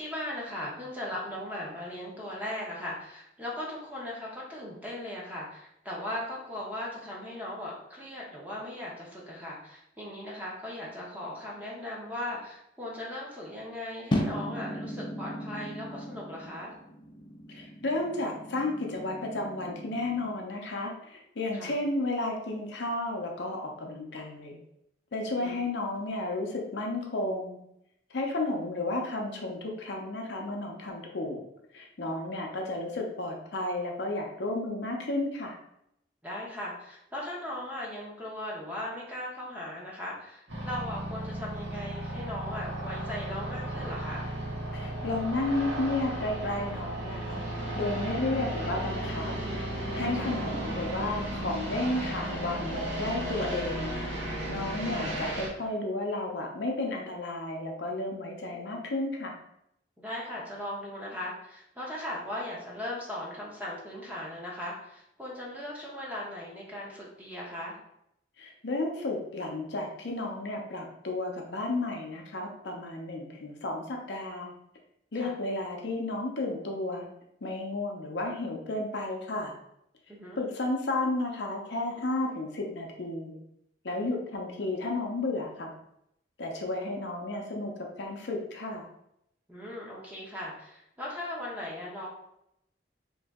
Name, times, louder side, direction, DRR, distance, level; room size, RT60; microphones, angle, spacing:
voice 1, 0.0-16.7 21.5-21.7 25.3-25.6 32.1-32.5 36.2-44.3 50.1-50.4 58.2-58.7 60.0-67.8 75.2-75.3 80.1-80.4 89.5-92.1, left 1 dB, 10° right, -5 dB, 0.8 m, -38 dB
sound 1, 14.1-20.3, equal, 25° left, 0.4 m, -36 dB
voice 2, 17.5-24.6 25.1-27.6 28.1-31.4 31.7-35.6 44.7-47.4 47.7-49.3 49.9-53.9 54.5-59.3 68.4-74.5 75.1-77.1 77.4-79.5 80.4-83.4 83.8-85.7 86.4-87.7 88.0-88.8, left 2 dB, 65° left, 0 dB, 0.6 m, -32 dB
sound 2, 40.5-55.5, right 1 dB, 80° right, 1.2 m, -34 dB
3.0 x 2.7 x 3.5 m, 0.79 s
head